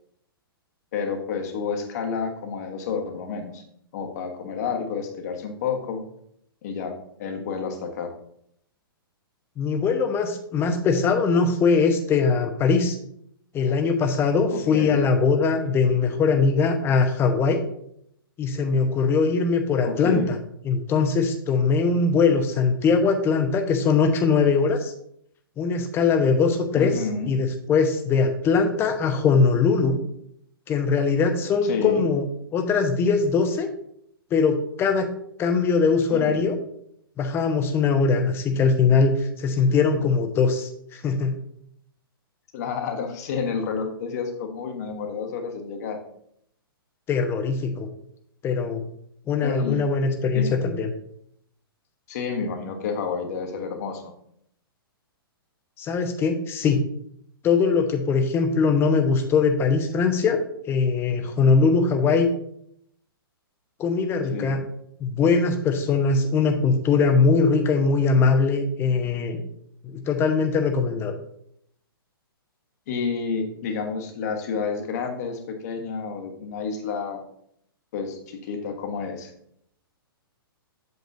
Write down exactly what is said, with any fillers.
pero pues su escala como de dos horas por lo menos, como para comer algo, estirarse un poco y ya, el vuelo hasta acá. Mi vuelo más, más pesado no fue este a París. El año pasado fui a la boda de mi mejor amiga a Hawái y se me ocurrió irme por Atlanta. Entonces tomé un vuelo Santiago-Atlanta, que son ocho o nueve horas, una escala de dos o tres, uh-huh. y después de Atlanta a Honolulu, que en realidad son sí. como otras diez, doce, pero cada cambio de uso horario bajábamos una hora, así que al final se sintieron como dos. Claro, sí, en el reloj decías como, uy, me demoré dos horas en llegar. Terrorífico, pero una, sí. una buena experiencia sí. también. Sí, me imagino que Hawái debe ser hermoso. ¿Sabes qué? Sí. Todo lo que, por ejemplo, no me gustó de París, Francia, eh, Honolulu, Hawái, comida rica, sí. buenas personas, una cultura muy rica y muy amable, eh, totalmente recomendado. Y, digamos, las ciudades grandes, pequeña, o una isla, pues, chiquita, ¿cómo es?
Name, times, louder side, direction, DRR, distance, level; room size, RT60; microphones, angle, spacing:
voice 1, 0.9-3.6 3.9-6.0 6.6-6.9 7.2-8.1 14.5-15.0 15.6-15.7 19.8-20.3 26.7-27.3 31.6-32.0 36.1-36.4 40.0-40.1 42.5-46.0 49.4-49.9 50.3-50.6 52.1-54.1 64.3-64.6 72.9-77.2 77.9-79.3, left 5 dB, 45° left, 4 dB, 1.3 m, -30 dB
voice 2, 9.6-13.0 13.5-17.6 18.4-20.4 20.6-24.9 25.6-30.0 30.7-32.3 32.5-33.7 34.3-35.1 35.4-36.6 37.2-41.3 47.1-47.9 48.4-48.8 49.3-50.9 55.8-56.8 57.4-60.4 60.7-62.3 63.8-64.6 65.0-69.4 69.8-71.1, left 5 dB, 20° left, 6 dB, 0.9 m, -21 dB
8.0 x 7.6 x 2.6 m, 0.71 s
figure-of-eight pair, 115°, 13 cm